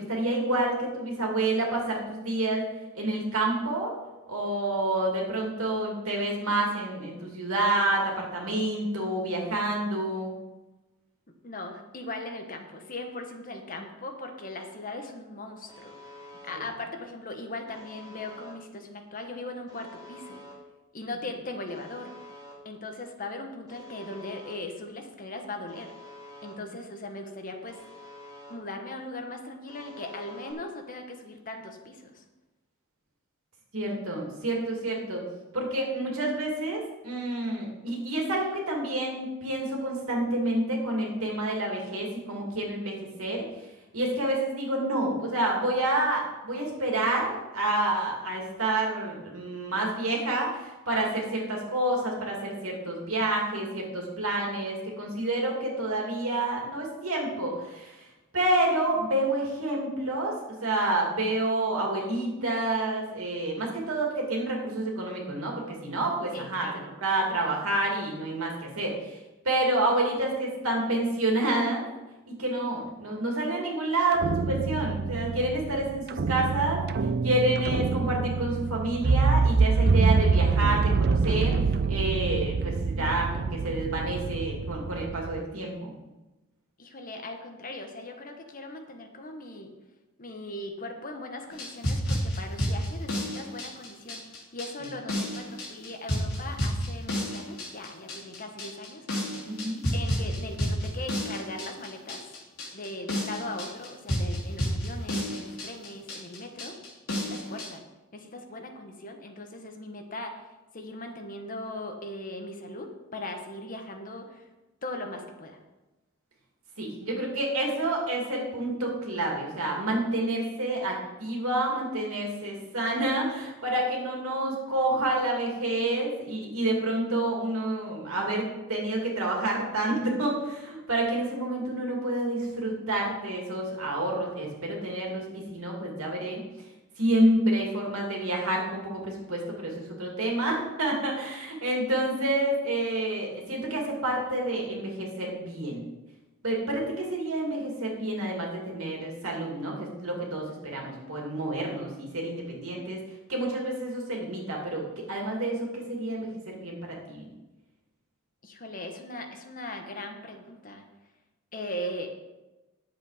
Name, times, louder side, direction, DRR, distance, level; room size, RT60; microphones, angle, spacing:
voice 1, 0.0-2.7 2.9-4.0 4.3-10.4 16.5-16.6 33.7-35.2 35.5-42.9 43.2-43.4 43.9-58.1 58.3-66.7 67.0-69.2 69.4-71.9 72.3-76.8 77.2-81.6 81.9-85.9 99.4-99.8 116.8-136.4 137.0-145.8 146.4-153.0 153.3-157.2, right 1 dB, 75° right, -1 dB, 2.6 m, -29 dB
voice 2, 11.4-16.0 16.4-20.4 20.9-22.1 22.6-25.9 26.4-27.8 28.5-32.2 66.3-66.9 86.8-89.7 90.2-94.2 94.5-99.3 99.9-102.3 102.7-106.7 107.1-107.8 108.1-110.4 110.7-114.4 114.8-115.6 158.4-160.8 161.5-162.2, left 2 dB, 40° left, 4 dB, 1.2 m, -39 dB
Alarm, 15.7-16.5 17.7-18.5 19.7-20.5 21.7-22.5 23.7-24.5 25.7-26.5 27.7-28.5 29.7-30.5, left 1 dB, 20° right, 2.3 m, -48 dB
sound 1, 74.1-85.4, right 4 dB, 50° right, 0.4 m, -26 dB
sound 2, 91.5-107.7, equal, 85° left, 2.8 m, -31 dB
10.0 x 7.4 x 5.0 m, 1.1 s
head